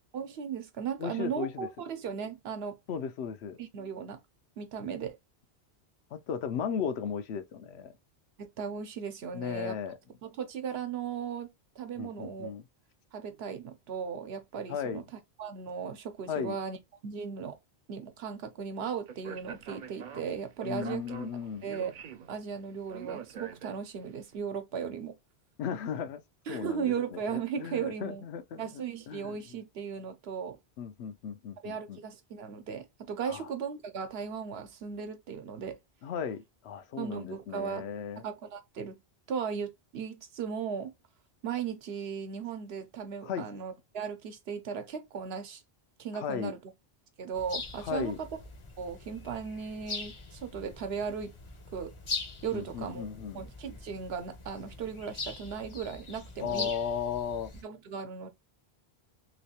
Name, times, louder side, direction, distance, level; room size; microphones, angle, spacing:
voice 1, 0.1-2.8 3.6-4.2 4.6-5.2 8.4-9.8 10.2-11.5 11.8-12.5 13.1-15.0 15.4-16.8 17.0-17.6 17.9-21.1 21.6-21.9 22.3-25.2 26.5-28.2 28.6-30.6 31.6-35.8 37.0-39.0 39.3-40.9 41.4-45.6 46.0-46.6 47.2-48.3 48.8-51.3 51.7-51.9 52.4-53.1 53.3-56.7 57.6-58.3, right 6 dB, 75° right, 1.0 m, -37 dB
voice 2, 1.0-1.7 2.9-3.6 6.1-7.9 9.3-9.9 12.0-12.6 14.7-15.0 16.3-16.6 20.6-21.6 25.6-26.2 26.5-29.4 30.8-32.0 33.3-33.5 36.0-38.2 43.2-43.5 46.1-46.5 47.8-48.2 52.5-53.4 56.4-57.5, left 7 dB, 85° left, 0.9 m, -36 dB
Speech, 19.1-24.1, right 7 dB, 60° right, 0.6 m, -45 dB
sound 1, 47.3-57.6, left 4 dB, 35° left, 0.6 m, -42 dB
3.1 x 3.0 x 2.8 m
omnidirectional pair, 1.1 m